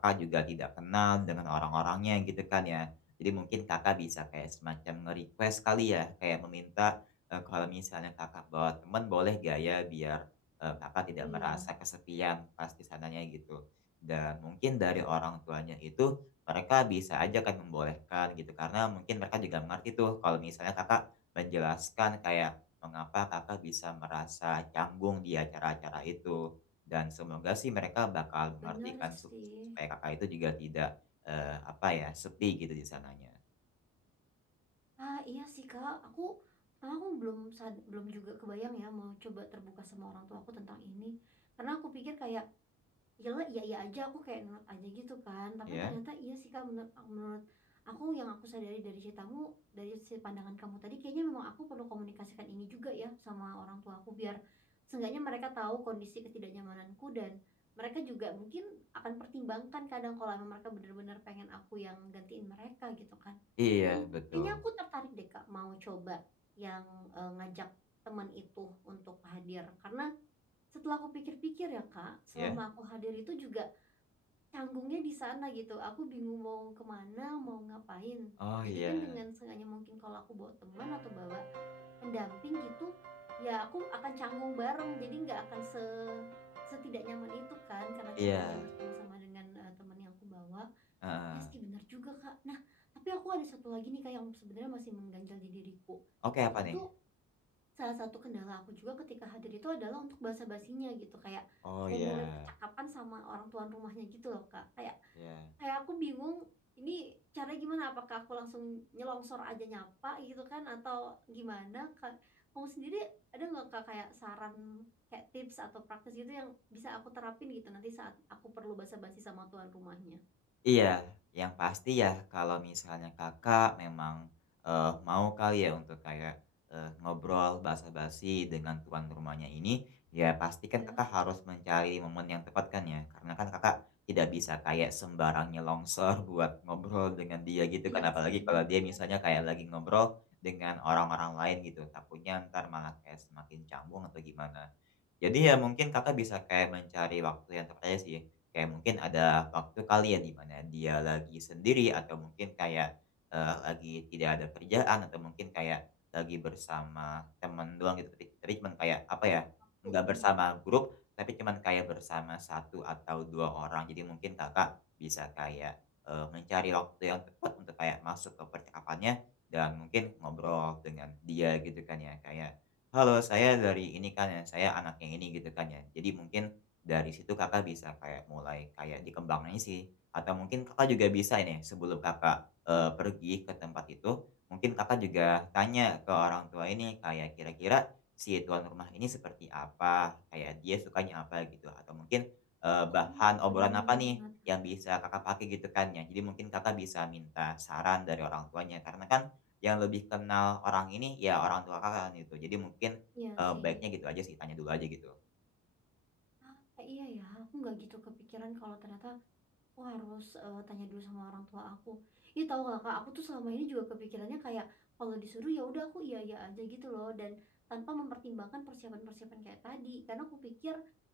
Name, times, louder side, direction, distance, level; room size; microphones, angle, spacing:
voice 1, 0.0-2.9 3.2-6.9 7.3-8.3 8.5-10.2 10.6-13.6 14.0-16.1 16.5-21.0 21.4-22.5 22.8-26.5 26.9-29.1 29.8-30.9 31.3-33.3 45.7-46.0 63.6-64.0 64.3-64.5 72.4-72.6 78.4-79.1 88.2-88.7 91.0-91.5 96.3-96.8 101.6-102.4 105.2-105.5 120.6-124.3 124.6-126.3 126.7-129.8 130.1-132.4 132.7-133.7 134.1-140.1 140.4-141.9 142.1-144.7 145.2-148.2 148.5-149.6 149.9-152.9 153.3-155.8 156.1-158.0 158.4-159.4 159.8-160.8 161.2-164.7 165.0-165.7 166.1-167.2 167.6-168.6 168.9-169.2 169.5-172.5 172.9-176.5 176.9-179.8 180.1-182.4 182.7-183.7 184.0-184.2 184.6-187.8 188.2-192.2 192.6-194.2 194.5-199.3 199.6-203.0 203.4-205.1, left 8 dB, 75° left, 0.4 m, -34 dB
voice 2, 11.2-11.7 28.6-29.8 35.0-36.3 36.8-42.4 43.2-54.6 54.9-57.4 57.8-63.4 63.9-64.0 64.3-66.2 66.6-67.7 68.1-70.1 70.7-73.7 74.5-81.4 82.0-82.9 83.4-86.3 86.7-90.7 91.3-96.0 96.5-96.9 97.8-101.6 101.9-105.2 105.6-106.5 106.8-114.9 115.1-118.1 118.4-120.2 130.7-131.0 137.8-139.0 159.2-159.4 159.8-160.4 192.9-194.3 203.2-203.9 206.4-209.1 209.8-217.4 217.7-220.8, right 2 dB, 5° right, 0.7 m, -44 dB
sound 1, 80.7-89.1, right 5 dB, 55° right, 0.5 m, -49 dB
2.2 x 2.1 x 2.8 m
cardioid pair, 90°, 30 cm